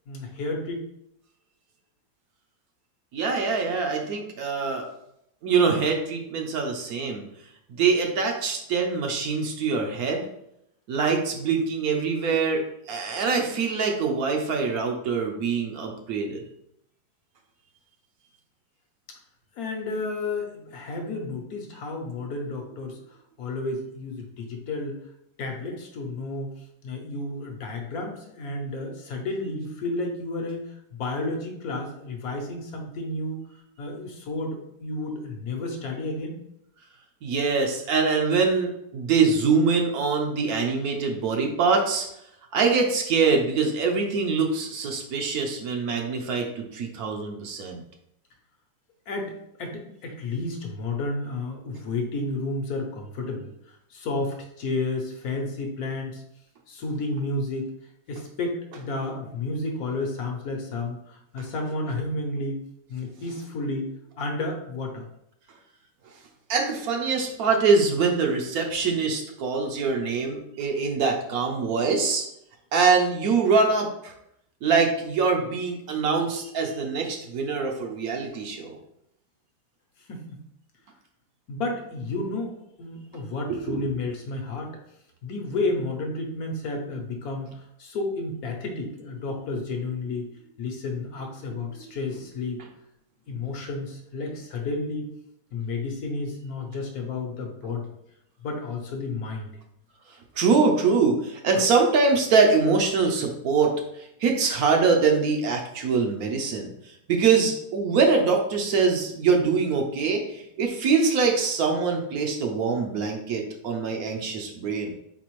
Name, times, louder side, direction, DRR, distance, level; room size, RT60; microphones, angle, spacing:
voice 1, 0.1-0.8 19.5-23.0 23.4-25.0 25.4-26.5 26.8-33.4 33.8-36.4 49.1-49.3 49.6-53.5 53.9-56.2 56.7-57.7 58.1-62.6 62.9-65.1 80.1-80.2 81.5-84.7 85.2-90.3 90.6-92.6 93.3-95.1 95.5-97.9 98.4-99.5, left 2 dB, 65° left, 2 dB, 1.2 m, -31 dB
voice 2, 3.1-4.9 5.4-7.2 7.7-10.3 10.9-16.4 37.2-42.1 42.5-47.8 66.5-72.2 72.7-74.1 74.6-78.8 83.5-83.8 97.6-97.7 100.4-106.7 107.1-114.9, right 4 dB, 70° right, 2 dB, 1.1 m, -24 dB
4.1 x 3.9 x 3.0 m, 0.77 s
omnidirectional pair, 1.8 m